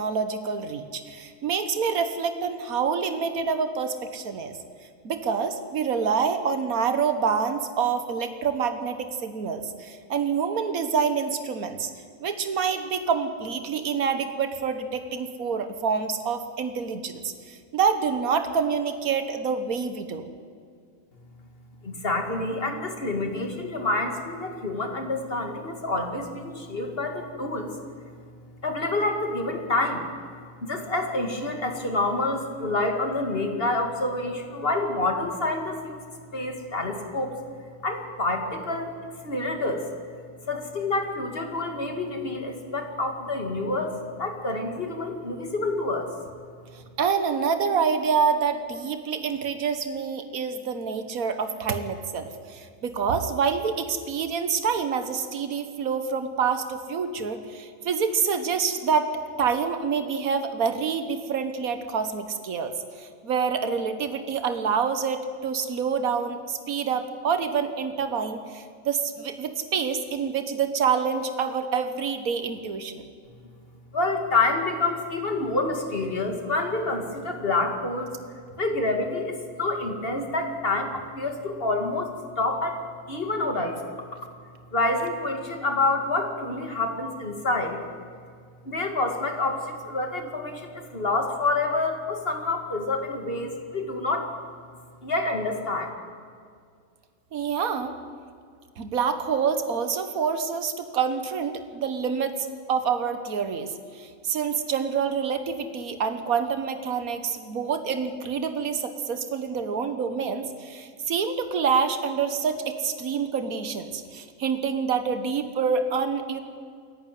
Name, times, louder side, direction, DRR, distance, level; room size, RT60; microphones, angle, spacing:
voice 1, 0.0-4.6 5.0-11.9 12.2-20.3 47.0-59.1 59.4-62.7 63.0-73.0 97.3-98.0 98.8-102.4 102.7-116.4, right 6 dB, 85° right, 9 dB, 1.7 m, -27 dB
voice 2, 21.8-27.7 28.6-30.1 30.6-36.0 36.3-37.4 37.8-38.9 39.2-39.9 40.5-46.1 73.9-78.2 78.6-84.0 84.7-87.8 88.6-94.3 95.0-95.9, left 2 dB, 40° left, 4 dB, 2.6 m, -27 dB
28.0 x 11.5 x 9.4 m, 2.2 s
omnidirectional pair, 1.5 m